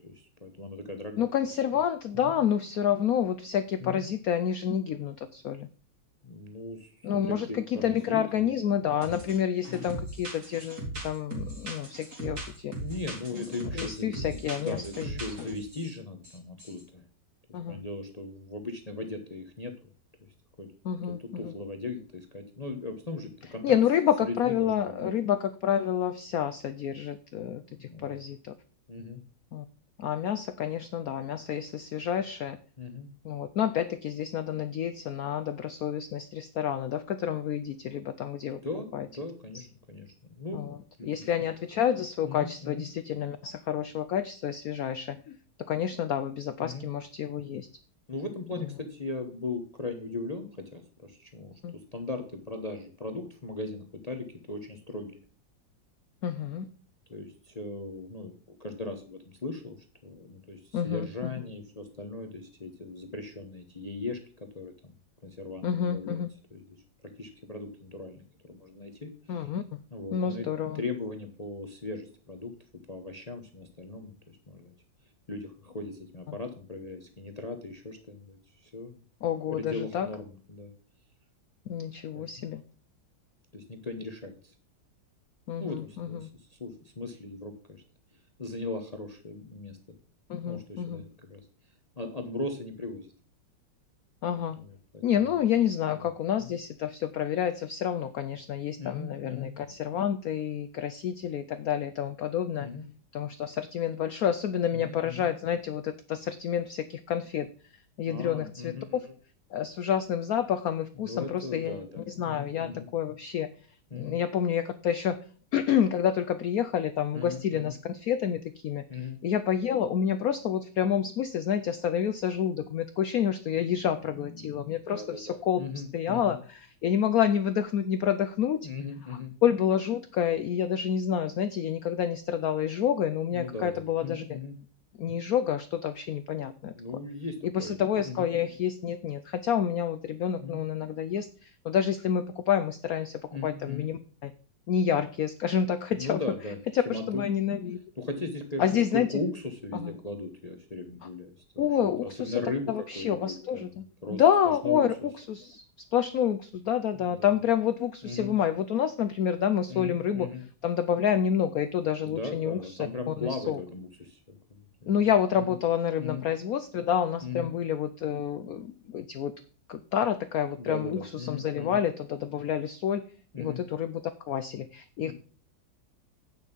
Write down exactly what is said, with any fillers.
То есть поэтому она такая Ну, дорогая. консервант, да, но все равно вот всякие Мгм. паразиты, они же не гибнут от соли. Ну, Ну, смотря может, где какие-то паразит. микроорганизмы, да. Например, если там какие-то те же там, ну, всякие вот эти Не, ну это м, еще, глисты всякие, они да, это еще остаются. завестись же надо там откуда-то. То есть, Мгм. понятное дело, что в обычной воде-то их нету. То есть какой-то Мгм. ту- Мгм. тухлой воде где-то искать. Ну, в основном же это Не, контакт ну рыба, с как людьми должен правило, быть. рыба, как правило, вся содержит э, вот этих Вот. паразитов. Мгм. Вот. А мясо, конечно, да. Мясо, если свежайшее, Мгм. ну вот. Но опять-таки здесь надо надеяться на добросовестность ресторана, да, в котором вы едите, либо там, где вы Да, покупаете да, это мясо. конечно, конечно. Ну, Вот. Если они отвечают за свое мгм, качество, мгм, действительно мясо хорошего качества и свежайшее, то, конечно, да, вы без опаски мгм. можете его есть. Ну, в этом плане, Вот. кстати, я был крайне удивлен, хотя спрашиваю, чему, М. что стандарты продажи продуктов в магазинах в Италии какие-то очень строгие. Мгм. То есть, э, ну, каждый раз об этом слышал, что, ну, то есть Мгм. Мгм. содержание и все остальное, то есть все эти запрещенные эти яешки, которые там консервантами Мгм. Мгм. добавляются, то есть здесь практически все продукты натуральные, которые можно найти. Мгм. Вот. Ну, Ну и здорово. требования по свежести продуктов и по овощам, всему остальному, то есть, может быть, люди х- ходят с этим М. аппаратом, проверяют всякие нитраты, еще что-нибудь, все в Ого, даже пределах так? нормы, да. Ничего Поэтому, себе. то есть никто не решается. Ну, в Мгм. этом с- Мгм. с- с- смысле Европа, конечно, заняла хорошее место, потому Мгм. что Мгм. сюда как раз о- отбросы не привозят. Ага. Вот, Не, поэтому, ну, я не знаю, да. как у нас Мгм. здесь это все проверяется. Все равно, конечно, есть там, Мгм. наверное, и Мгм. консерванты, и красители, и так далее, и тому подобное. Мгм. Потому что ассортимент большой. Особенно меня Мгм. Мгм. поражает, знаете, вот этот ассортимент всяких конфет, А, ядреных мгм. цветов, э, с ужасным запахом и Ну, вкусом. Просто это я да, да. не знаю, Мгм. я Мгм. такое вообще... м, Мгм. Я помню, я как-то еще, когда только приехали, там Мгм. угостили нас Мгм. конфетами такими, Мгм. и я поела, у меня просто вот в прямом смысле, знаете, остановился желудок. У меня такое ощущение, что я ежа проглотила. У меня просто все Да-да-да. колом Мгм. стояло. Мгм. Я не могла ни выдохнуть, ни продохнуть. Мгм. Мгм. Боль была жуткая, и я даже не знаю, знаете, я никогда не страдала изжогой, но у меня Ну да, какая-то да. была даже Мгм. Мгм. не изжога, а что-то вообще непонятное такое. Ну, есть И такое, после того есть. я сказала, Мгм. я их есть нет, нет. Хотя у меня вот ребенок, ну, Мгм. он иногда ест, но даже если мы покупаем, мы стараемся покупать там Мгм. минимально, не яркие, скажем так, Ну хотя бы, да, да, хотя бы, чтобы темноту. они на вид. Ну, хотя здесь, А конечно, здесь, сколько знаете, уксуса везде ага. кладут, я все время удивляюсь. Это Ой, вообще вот, уксус особенно это рыбу вообще у вас какую-нибудь, тоже, да? там просто Да, сплошной ой, уксус. уксус, сплошной уксус, да-да-да. Да. Там прям вот в уксусе Мгм. вымай. Вот у нас, например, да, мы солим Мгм. рыбу, Мгм. там добавляем немного, и то даже лучше Да, не да, а уксус, а там прям лимонный плавает в сок. этом уксусе всё как будто, Ну, я да. вот Мгм. работала на рыбном Мгм. производстве, да, у нас прям Мгм. были вот э, эти вот к- тара такая, вот прям Да-да-да. уксусом Мгм. Мгм. заливали, туда добавляли соль, и вот Мгм. эту рыбу там квасили. И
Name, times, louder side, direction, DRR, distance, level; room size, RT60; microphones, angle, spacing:
voice 1, 0.0-1.3 2.1-2.3 3.8-4.0 6.2-8.5 9.7-9.9 12.8-17.0 17.7-19.7 20.6-20.7 21.4-23.8 24.2-25.1 27.7-28.1 28.9-29.2 32.8-33.1 38.6-41.5 42.2-42.9 46.6-46.9 48.1-55.2 57.1-59.8 60.0-64.9 65.2-66.2 66.5-66.8 67.0-69.5 69.9-70.5 70.8-72.5 72.9-74.7 75.3-79.0 79.5-80.7 82.1-82.5 83.5-84.5 85.6-87.8 88.4-89.8 90.5-91.4 92.0-93.1 94.5-95.3 95.9-96.1 96.4-96.5 98.8-99.5 102.6-102.8 104.7-105.3 108.1-109.1 111.0-112.9 113.9-114.2 117.1-117.7 118.9-119.2 123.5-123.8 124.2-126.4 128.6-129.3 133.3-134.5 136.7-137.8 138.0-138.6 140.4-140.6 143.3-143.9 146.0-146.6 146.8-147.2 148.0-148.6 148.9-154.2 154.6-154.9 157.0-157.3 158.0-158.4 159.7-160.4 162.0-165.1 165.4-165.6 166.0-166.2 167.2-167.5 170.6-171.8 173.3-173.6 175.1-175.2, left 3 dB, 30° left, 5 dB, 0.7 m, -38 dB
voice 2, 1.2-5.7 7.0-12.7 13.4-13.5 13.7-15.1 15.4-15.5 17.5-17.8 20.8-21.5 23.6-28.5 29.5-29.6 30.0-32.6 33.2-38.6 38.9-39.1 40.5-40.8 41.0-45.4 45.7-47.7 51.6-51.7 56.2-56.7 60.7-61.3 65.6-66.3 69.3-69.6 70.1-70.8 76.3-76.4 79.2-80.1 81.7-82.6 85.5-86.3 90.3-91.0 94.2-94.6 95.0-102.7 103.1-107.5 108.0-109.0 109.5-113.5 113.9-115.2 115.5-118.8 119.2-125.6 125.9-128.7 129.4-134.4 135.0-136.7 137.5-144.3 144.7-146.2 146.7-147.8 148.6-149.1 149.7-150.0 151.6-152.4 152.7-153.8 154.1-155.6 155.9-160.3 160.6-162.8 163.1-163.6 164.9-169.3 169.7-173.0 173.4-175.1, left 9 dB, 80° left, 12 dB, 0.8 m, -28 dB
sound 1, 9.0-9.4 9.6-15.9 16.2-16.3 16.6-16.8, right 1 dB, 50° right, 3.3 m, -38 dB
9.0 x 6.3 x 5.2 m, 0.41 s
omnidirectional pair, 2.2 m